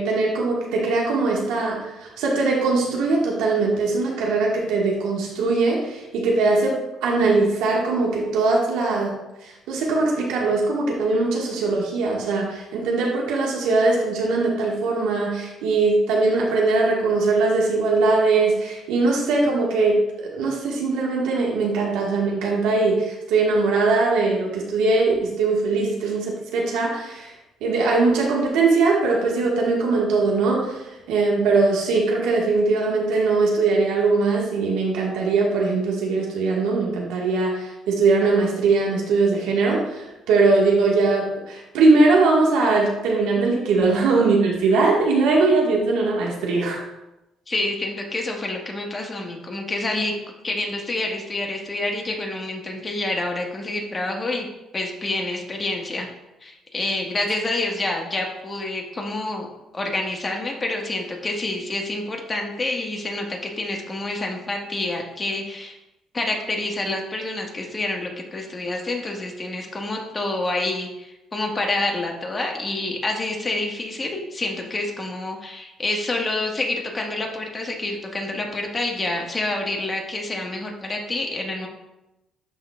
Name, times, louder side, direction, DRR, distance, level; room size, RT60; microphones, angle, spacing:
voice 1, 0.0-9.1 9.4-27.3 27.6-46.8, right 3 dB, 90° right, -2 dB, 1.3 m, -21 dB
voice 2, 47.5-50.1 50.4-54.5 54.7-56.1 56.4-59.5 59.7-65.8 66.1-81.7, left 2 dB, 25° left, 1 dB, 1.3 m, -28 dB
11.5 x 3.9 x 2.2 m, 0.95 s
cardioid pair, 95°, 0 cm